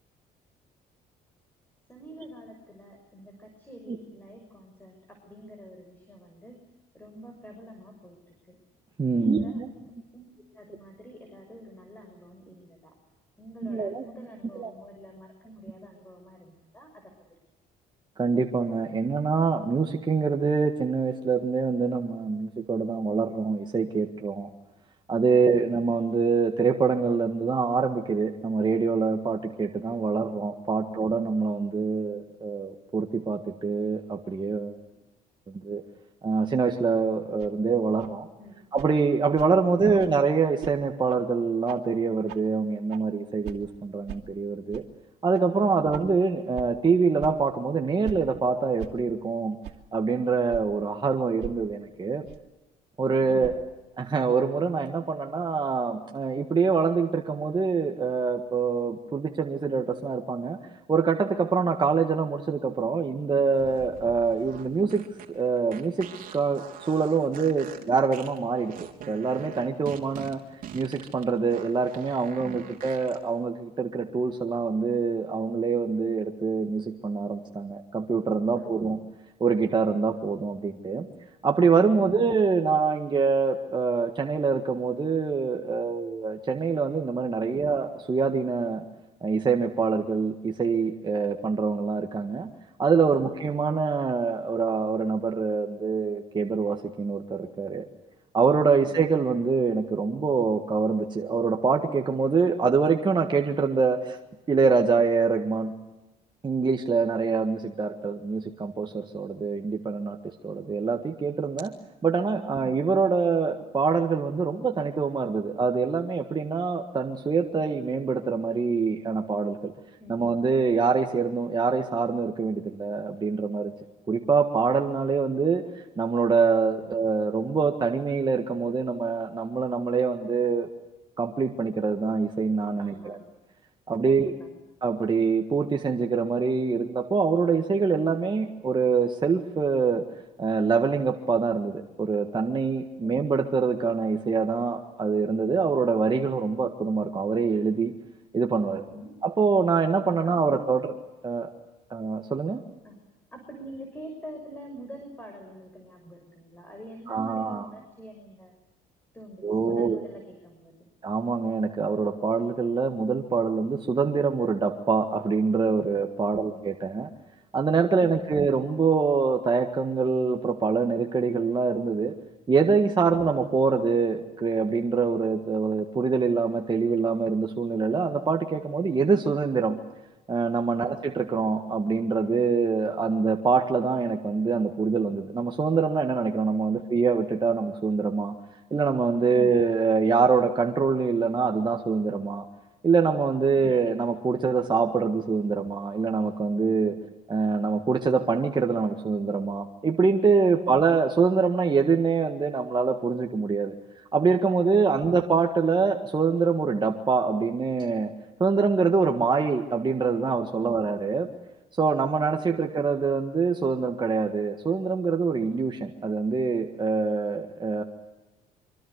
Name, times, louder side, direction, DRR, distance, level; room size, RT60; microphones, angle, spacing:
voice 1, 1.9-6.6 6.9-8.2 8.4-8.6 9.1-10.2 10.5-12.9 13.4-17.1 30.8-31.1 38.4-38.6 39.6-40.1 45.7-46.0 53.1-53.5 67.7-67.9 72.4-72.8 78.6-78.9 93.1-93.4 98.8-99.0 120.0-120.2 126.8-126.9 132.8-133.2 134.1-134.6 148.9-149.1 150.2-150.6 152.8-153.0 153.3-158.5 159.1-160.9 166.3-166.5 168.0-168.4 180.7-180.9 200.5-200.7 210.5-210.7, equal, 10° left, 4 dB, 5.8 m, -46 dB
voice 2, 9.0-9.7 13.6-14.0 14.5-14.7 18.2-24.5 25.1-34.8 35.5-35.8 36.2-38.3 38.7-44.8 45.2-49.6 49.9-52.3 53.0-53.6 54.0-60.6 60.9-65.0 65.3-68.7 69.1-70.4 70.7-79.0 79.4-81.1 81.4-88.8 89.2-92.5 92.8-97.9 98.3-104.2 104.5-105.7 106.4-110.2 110.4-111.7 112.0-119.7 120.1-123.7 124.1-125.6 126.0-130.7 131.2-133.2 133.9-134.4 134.8-140.1 140.4-147.9 148.3-148.8 149.2-151.0 151.2-151.5 151.9-152.6 157.1-157.7 159.4-160.1 161.0-167.1 167.5-172.1 172.5-179.8 180.3-188.3 188.7-192.4 192.8-197.0 197.3-203.8 204.1-208.1 208.4-211.3 211.8-217.8, right 5 dB, 25° right, 3 dB, 1.7 m, -25 dB
sound 1, 37.4-37.5 38.0-38.1 38.7-38.9 39.4-39.5 40.0-40.1 40.6-40.7 41.1-41.2 41.6-41.8 42.3-42.4 42.9-43.0 43.4-43.6 44.1-44.2 44.7-44.8 45.3-45.4 45.9-46.0 46.5-46.7 47.2-47.3 48.0-48.2 48.8-48.9 49.6-49.7 50.5-50.6 51.4-51.5 52.2-52.4 53.4-53.6, right 14 dB, 80° right, 2.7 m, -39 dB
sound 2, 63.5-73.2, right 10 dB, 55° right, 3.3 m, -44 dB
25.0 x 25.0 x 8.1 m, 1.0 s
cardioid pair, 110°, 17 cm